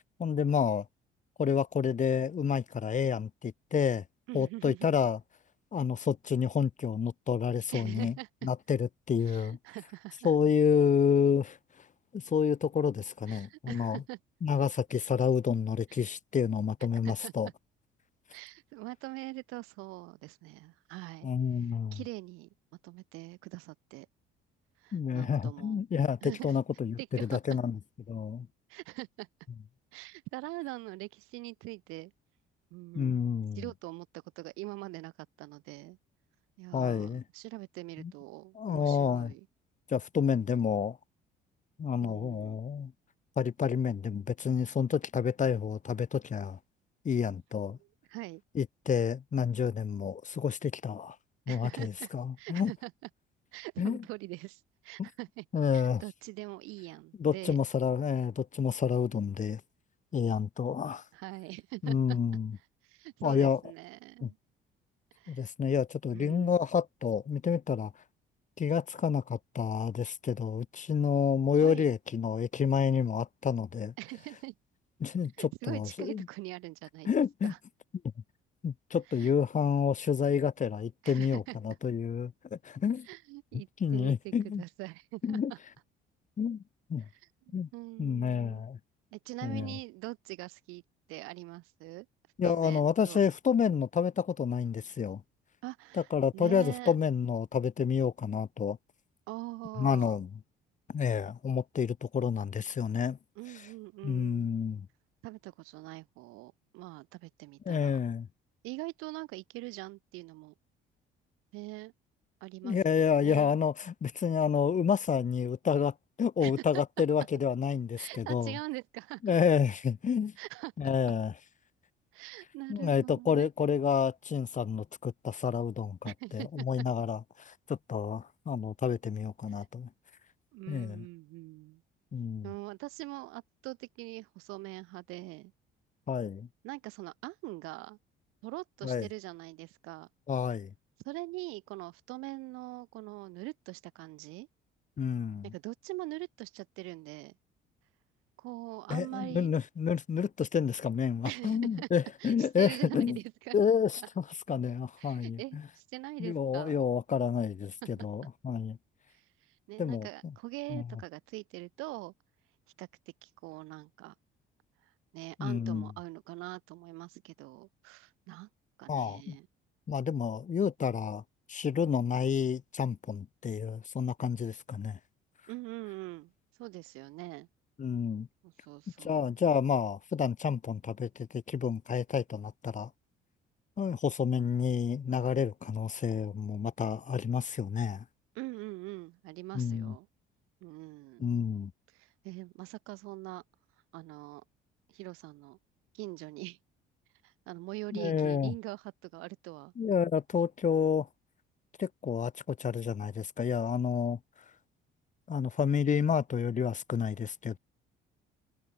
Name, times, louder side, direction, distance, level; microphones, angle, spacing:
voice 1, 0.2-0.8 1.4-4.0 4.3-5.2 5.7-8.1 8.4-9.6 10.2-11.6 12.1-14.0 14.4-17.5 21.2-22.0 24.9-27.8 28.1-28.5 32.9-33.6 36.7-37.2 38.0-38.1 38.5-39.3 39.9-41.0 41.8-42.9 43.4-46.6 47.0-47.8 48.5-51.2 51.5-52.7 53.8-54.0 55.0-55.1 55.5-56.0 57.2-59.6 60.1-61.0 61.8-62.5 63.2-63.6 64.2-64.3 65.3-67.9 68.6-73.9 75.0-76.3 77.1-77.5 78.6-83.1 83.8-84.6 85.2-85.5 86.4-86.6 86.9-87.0 87.5-87.7 88.0-88.8 89.4-89.7 92.4-95.2 95.9-98.8 99.8-100.3 100.9-103.2 104.0-104.9 107.7-108.3 112.6-118.5 119.2-120.3 120.8-121.3 122.7-127.2 127.4-129.9 130.7-131.0 132.1-132.5 136.1-136.5 138.8-139.1 140.3-140.7 145.0-145.5 148.9-153.2 153.5-155.6 156.2-158.8 159.8-160.3 160.7-160.8 165.4-165.9 168.9-169.4 169.9-171.2 171.5-175.0 177.8-178.3 179.0-182.9 183.8-188.0 189.5-189.9 191.2-191.7 197.9-198.5 199.8-201.1 201.8-204.2 205.3-207.6, left 7 dB, 35° left, 1.0 m, -29 dB
voice 2, 4.3-4.9 7.7-8.5 9.3-10.3 13.3-14.2 17.0-17.5 18.3-21.3 21.9-22.5 22.8-24.1 24.8-25.8 26.2-26.6 27.0-27.6 28.7-29.3 29.9-32.1 32.7-33.2 33.5-35.1 35.4-36.0 36.6-39.5 42.0-42.6 48.1-48.4 51.5-52.1 52.4-52.9 53.5-55.4 55.7-57.6 61.1-62.2 62.8-64.4 65.2-65.4 66.1-66.5 71.6-71.9 74.0-74.5 75.4-77.1 77.4-77.6 79.1-79.3 81.0-81.6 83.0-85.6 87.5-88.7 89.1-90.8 91.1-92.1 92.4-93.3 95.6-96.1 96.3-96.9 99.3-100.2 103.4-104.5 105.2-108.0 108.6-110.5 111.5-111.9 112.4-113.5 116.4-116.8 118.0-119.4 120.4-120.7 122.1-123.5 126.0-126.8 130.5-131.8 132.4-135.5 136.6-138.0 138.4-140.1 141.0-144.5 145.5-147.4 148.4-149.5 151.2-151.9 152.2-153.6 154.0-154.1 155.0-156.8 157.8-158.1 159.1-162.1 162.8-162.9 163.2-164.1 165.1-168.5 168.8-169.5 175.5-176.3 176.6-177.5 178.4-179.3 188.3-190.1 190.6-191.3 191.9-193.4 193.9-194.4 194.9-195.6 195.9-196.6 197.2-199.7, right 22 dB, 80° right, 1.0 m, -43 dB
supercardioid pair, 75°, 21 cm